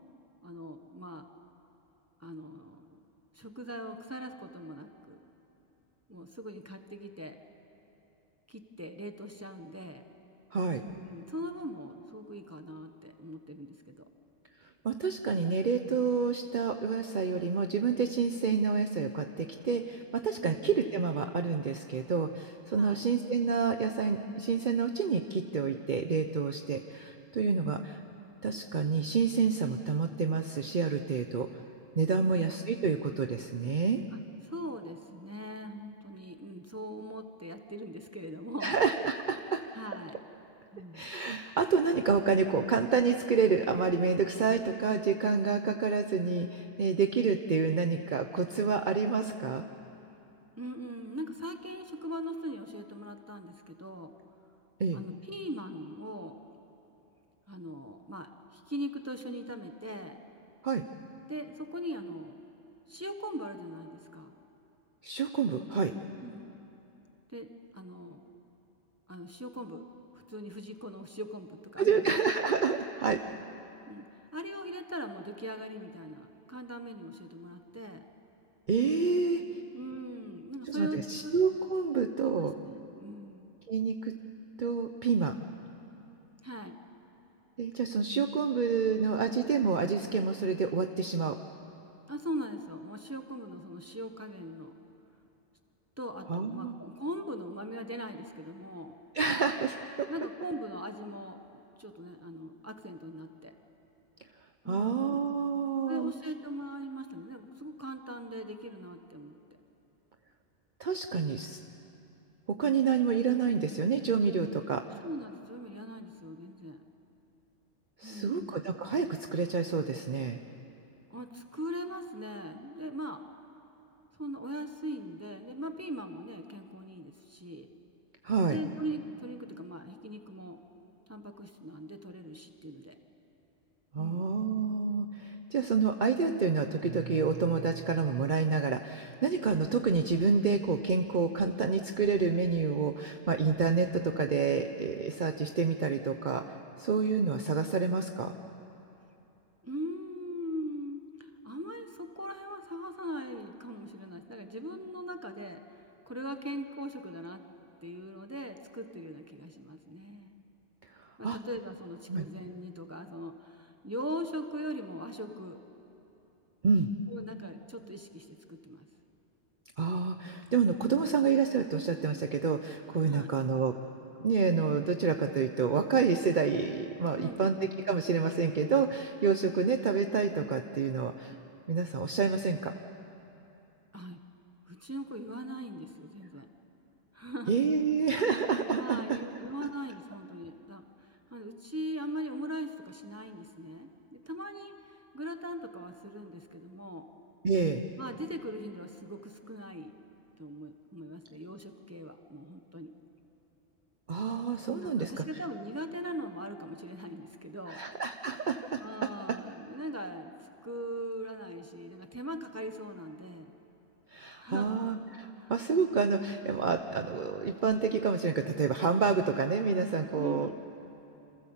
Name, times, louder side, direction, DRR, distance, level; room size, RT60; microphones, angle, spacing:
voice 1, 0.4-1.3 2.2-3.0 3.3-5.2 6.1-7.4 8.5-10.0 10.8-14.0 20.3-20.7 22.7-23.0 32.2-32.5 34.4-38.8 39.5-40.1 40.7-41.0 50.6-54.1 54.9-56.4 57.5-60.2 61.3-62.3 62.9-64.4 66.2-66.5 67.3-68.3 69.1-69.8 70.3-72.1 73.9-74.0 74.3-78.0 79.7-81.3 82.2-83.5 86.4-86.8 92.1-94.7 96.0-99.0 100.1-101.5 101.8-103.5 104.6-105.2 105.9-109.3 115.0-116.8 118.0-118.5 121.1-123.2 124.2-127.7 128.5-130.6 131.1-132.9 134.0-134.3 149.6-157.4 157.8-160.3 161.2-165.6 167.1-168.9 170.8-171.2 173.0-173.3 177.1-177.5 183.9-184.2 184.7-186.5 187.1-187.6 188.8-197.1 198.0-199.9 200.4-202.9 204.7-207.8 208.8-213.5 214.4-214.7 215.4-215.5 220.1-220.5, equal, 15° right, 6 dB, 1.3 m, -40 dB
voice 2, 10.5-10.8 14.8-28.0 28.4-31.5 32.0-34.0 38.6-39.6 40.9-49.7 54.8-55.0 60.6-60.8 65.0-65.9 71.8-73.2 78.7-79.4 80.7-82.5 83.7-84.1 84.6-85.3 87.6-91.4 96.3-96.8 99.1-100.1 104.7-106.1 110.8-111.6 112.5-115.0 118.0-120.4 128.2-128.6 133.9-146.4 146.8-148.3 161.2-161.4 162.1-162.3 166.6-166.9 169.8-173.7 174.2-177.5 177.8-181.4 181.7-182.7 187.5-189.2 189.6-189.7 197.4-197.8 204.1-205.2 207.7-209.1 214.1-220.5, right 5 dB, 45° right, 6 dB, 0.9 m, -28 dB
Piano, 136.8-141.3, right 8 dB, 75° right, 1.7 m, -47 dB
28.5 x 27.0 x 7.3 m, 2.9 s
omnidirectional pair, 1.2 m